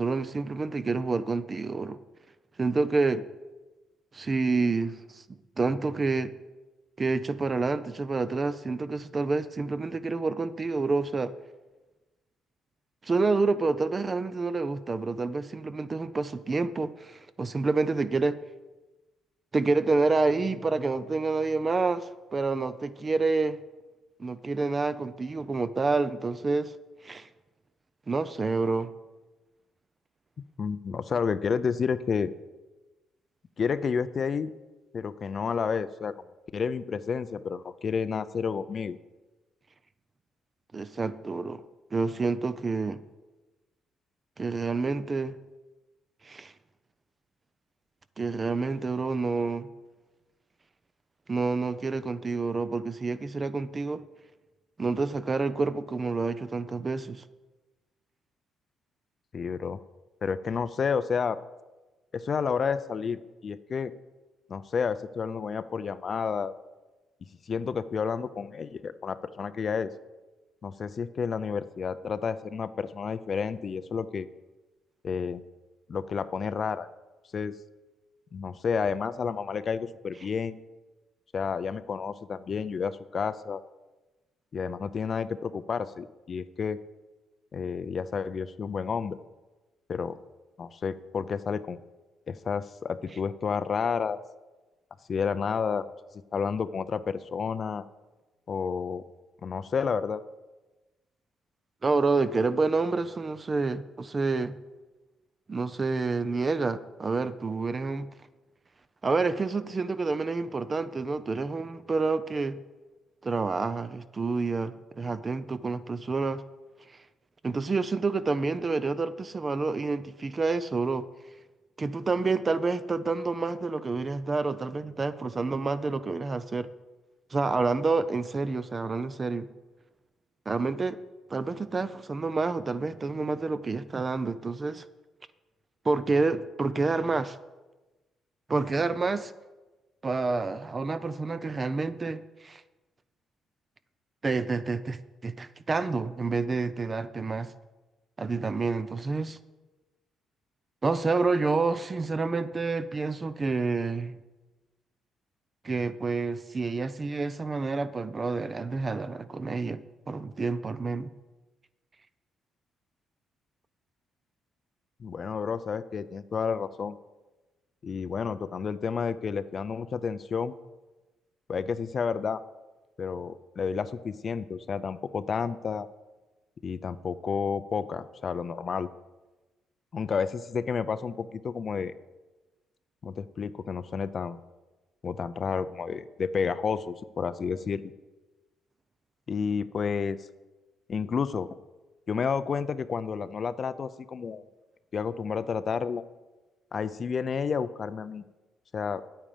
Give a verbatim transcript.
Solo simplemente quiero jugar contigo, bro. Siento que si tanto que, que echa para adelante, echa para atrás, siento que eso tal vez simplemente quiere jugar contigo, bro. O sea, suena duro, pero tal vez realmente no le gusta, pero tal vez simplemente es un pasatiempo o simplemente te quiere, te quiere tener ahí para que no tenga nadie más, pero no te quiere, no quiere nada contigo como tal. Entonces, no sé, bro. Mm, O sea, lo que quieres decir es que quiere que yo esté ahí, pero que no a la vez. O sea, como quiere mi presencia, pero no quiere nada cero conmigo. Exacto, bro. Yo siento que, que realmente, que realmente, bro, no, no, no quiere contigo, bro, porque si ella quisiera contigo, no te sacara el cuerpo como lo ha hecho tantas veces. Sí, bro. Pero es que no sé, o sea, eso es a la hora de salir. Y es que, no sé, a veces estoy hablando con ella por llamada y si siento que estoy hablando con ella, con la persona que ella es. No sé si es que en la universidad trata de ser una persona diferente y eso es lo que, eh, lo que la pone rara. Entonces, no sé, además a la mamá le caigo súper bien. O sea, ella me conoce también, yo voy a su casa y además no tiene nada de qué preocuparse. Y es que eh, ya sabe que yo soy un buen hombre, pero no sé por qué sale con esas actitudes todas raras, así de la nada, no sé si está hablando con otra persona o o no sé, la verdad. No, bro, de que eres buen hombre, eso no se, no se, no se niega. A ver, tú eres un... A ver, es que eso te siento que también es importante, ¿no? Tú eres un pelado que trabaja, estudia, es atento con las personas. Entonces yo siento que también deberías darte ese valor. Identifica eso, bro. Que tú también tal vez estás dando más de lo que deberías dar o tal vez te estás esforzando más de lo que deberías hacer. O sea, hablando en serio, o sea, hablando en serio. Realmente, tal vez te estás esforzando más o tal vez estás dando más de lo que ella está dando. Entonces, ¿por qué, por qué dar más? ¿Por qué dar más pa- a una persona que realmente te, te, te, te, te estás quitando en vez de, de darte más a ti también? Entonces, no sé, bro, yo sinceramente pienso que, que pues si ella sigue de esa manera, pues, bro, deberías dejar de hablar con ella por un tiempo al menos. Bueno, bro, sabes que tienes toda la razón. Y bueno, tocando el tema de que le estoy dando mucha atención, puede que sí sea verdad, pero le doy la suficiente, o sea, tampoco tanta y tampoco poca, o sea, lo normal. Aunque a veces sí sé que me pasa un poquito como de, ¿cómo te explico? Que no suene tan, como tan raro, como de, de pegajoso, si por así decirlo. Y pues, incluso, yo me he dado cuenta que cuando la- no la trato así como estoy acostumbrado a tratarla, ahí sí viene ella a buscarme a mí. O sea,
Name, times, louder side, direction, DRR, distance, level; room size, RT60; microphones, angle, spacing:
voice 1, 0.0-2.0 2.6-3.3 4.1-5.2 5.6-6.3 7.0-11.3 13.0-18.4 19.5-23.6 24.2-26.8 27.0-27.3 28.1-28.9 40.7-41.6 41.9-43.0 44.4-45.4 46.2-46.5 48.2-49.7 51.3-54.0 54.8-57.2 101.8-104.6 105.5-108.1 109.0-112.6 113.2-116.4 117.4-121.1 121.8-126.7 127.3-129.5 130.5-131.0 131.3-134.9 135.8-137.4 138.5-139.3 140.0-142.6 144.2-147.5 148.2-149.4 150.8-154.2 155.6-159.8 160.1-161.1, right 3 dB, 30° right, 13 dB, 0.5 m, -28 dB
voice 2, 30.6-32.3 33.6-34.5 34.9-36.1 36.5-39.0 59.3-59.8 60.2-61.4 62.1-63.9 64.5-66.5 67.5-69.9 70.6-74.3 75.0-75.4 75.9-76.9 77.3-77.5 78.3-80.6 81.3-83.6 84.5-86.8 87.5-89.2 89.9-90.2 90.6-91.8 92.3-94.2 95.1-95.9 96.3-97.8 98.5-99.0 99.4-100.2 165.0-167.0 167.8-170.5 171.5-172.4 173.0-175.9 176.6-178.9 179.9-181.9 183.0-184.4 185.0-187.8 189.3-190.2 190.9-191.5 192.1-194.4 194.9-196.0 196.7-198.2 198.7-199.0, left 6 dB, 45° left, 14 dB, 0.4 m, -30 dB
8.9 x 8.9 x 5.0 m, 1.1 s
cardioid pair, 90°, 0 cm